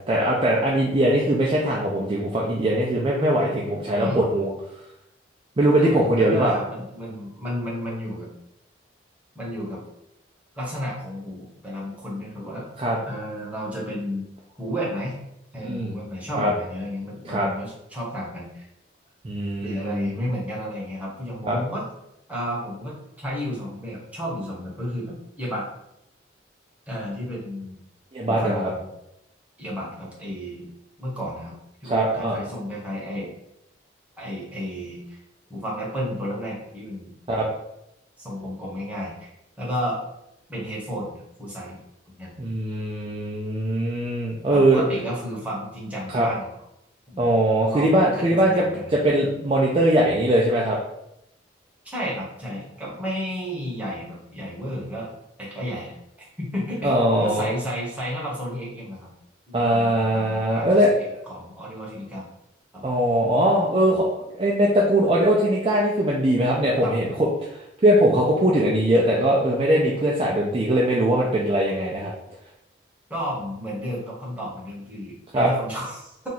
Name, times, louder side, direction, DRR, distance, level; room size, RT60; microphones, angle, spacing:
voice 1, 0.0-4.5 5.6-6.5 12.8-13.0 15.6-16.0 16.4-16.5 17.3-17.5 19.2-20.3 21.5-21.6 28.1-28.7 31.8-32.4 37.3-37.5 42.4-44.8 46.1-46.3 47.2-48.6 48.9-50.8 56.8-57.5 59.5-60.9 62.8-64.1 64.4-67.5 67.8-72.1 75.3-75.5, right 1 dB, 30° right, -4 dB, 0.4 m, -21 dB
voice 2, 5.8-8.3 9.3-9.8 10.5-12.7 13.1-14.3 14.6-15.2 15.5-18.7 19.6-21.9 22.3-25.7 26.9-27.8 28.2-28.8 29.6-30.7 31.0-33.3 34.2-35.2 35.5-37.1 38.2-39.3 39.6-40.0 40.5-41.8 42.1-42.3 44.5-46.5 47.1-47.3 47.6-49.0 51.9-55.1 55.4-55.9 56.2-59.1 59.5-62.3 62.7-62.8 66.8-66.9 73.1-76.3, equal, 10° right, -5 dB, 0.9 m, -32 dB
2.8 x 2.4 x 3.9 m, 0.81 s
head